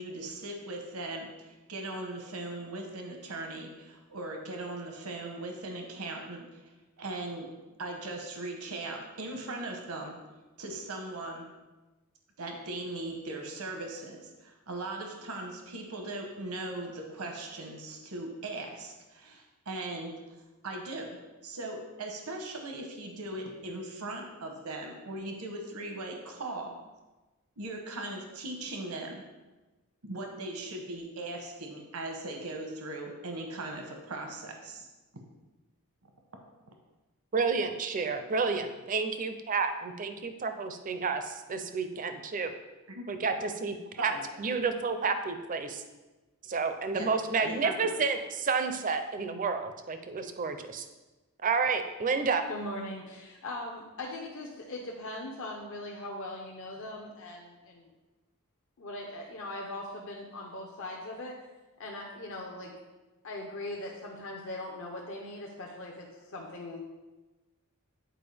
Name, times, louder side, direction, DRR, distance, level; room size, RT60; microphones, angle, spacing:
voice 1, 0.0-6.6 7.0-7.5 7.8-10.1 10.6-11.5 12.4-20.1 20.6-26.8 27.6-29.2 30.0-34.9 42.9-43.1 44.0-44.2 46.9-47.1 47.4-47.7, right 2 dB, 75° right, 2 dB, 1.0 m, -39 dB
voice 2, 37.3-42.5 43.1-45.8 46.4-50.8 51.4-52.4, right 4 dB, 35° right, 8 dB, 0.5 m, -30 dB
voice 3, 52.5-57.9 58.8-61.4 61.8-62.7 63.2-66.8, left 1 dB, 60° left, -1 dB, 0.7 m, -40 dB
8.9 x 4.5 x 3.4 m, 1.1 s
head